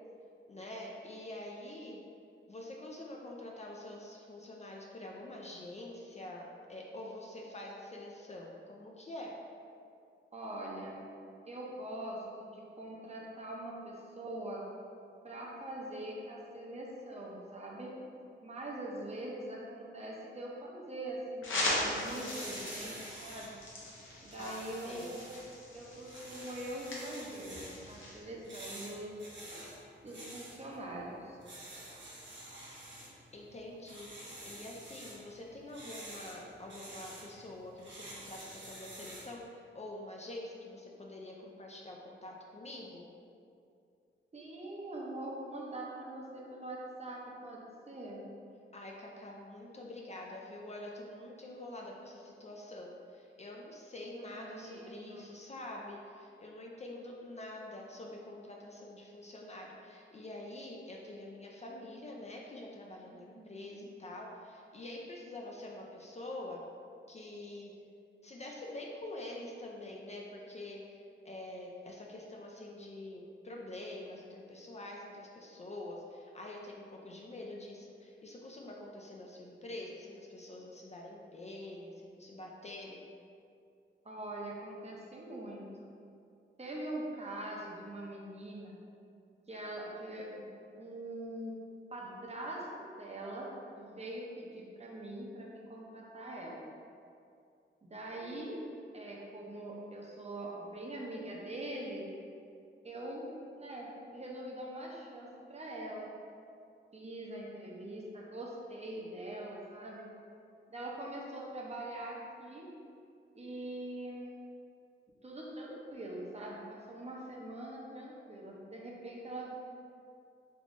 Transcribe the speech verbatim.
né? E aí, você costuma contratar os seus funcionários por alguma agência, é, ou você faz a seleção? Como que é? Olha, eu gosto de contratar uma pessoa para fazer a seleção, sabe? Mas às vezes acontece de eu fazer a seleção ali sozinha, sabe? Daí Sim. eu, eu costumo eu fazer a seleção dos, dos funcionários. Entendi. E assim, você tem alguma alguma pessoa que você contrata para fazer a seleção ou uma agência que você poderia compartilhar o contato comigo? Sim, eu vou mandar para você pelo WhatsApp, pode ser? Ai, Cacá, muito obrigada, viu? Olha, eu tô muito enrolada com essa situação. Eu não sei nada sobre Imagino. isso, sabe? Eu não entendo nada sobre contratação de funcionário. E aí, eu tenho a minha família, né, que já trabalha na empresa e tal. E aí precisava ser uma pessoa que se desse bem com eles também, né? Porque é, essa questão assim de problemas interpessoais entre as pessoas, ai, eu tenho um pouco de medo disso. Isso costuma acontecer na sua empresa, assim, das pessoas não se darem bem, assim, não se baterem? Olha, acontece muito. Teve um caso de uma menina que, ela, que um padrasto dela veio pedir para mim, para mim contratar ela. Daí, é, como eu sou bem amiga dele, eu, né, resolvi dar uma chance para ela. Fiz a entrevista, gostei dela, sabe? Daí ela começou a trabalhar aqui e tudo tranquilo, sabe? Passou uma semana tranquila. De repente ela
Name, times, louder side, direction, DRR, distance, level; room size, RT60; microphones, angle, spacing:
voice 1, 0.5-2.0 2.5-9.3 24.4-25.2 33.3-43.1 48.7-66.6 67.1-67.7 68.2-83.1, left 1 dB, 35° left, -1 dB, 0.4 m, -46 dB
voice 2, 10.3-11.0 11.5-14.6 15.2-17.9 18.4-23.5 24.2-25.3 25.7-27.6 27.9-29.3 30.0-31.4 44.3-47.6 47.9-48.3 54.1-55.3 63.1-63.9 84.0-85.9 86.6-88.8 89.5-90.3 90.8-91.5 91.9-93.5 93.8-96.6 97.8-98.6 98.9-102.1 102.8-103.3 103.6-106.1 106.9-110.0 110.7-112.7 113.3-114.3 115.2-119.5, right 1 dB, 30° right, -3 dB, 0.6 m, -43 dB
sound 1, 21.4-28.2, left 1 dB, 70° left, 0.8 m, -39 dB
sound 2, 21.7-39.4, right 1 dB, 60° right, 0.9 m, -49 dB
3.5 x 3.0 x 2.5 m, 2.4 s
cardioid pair, 75°, 21 cm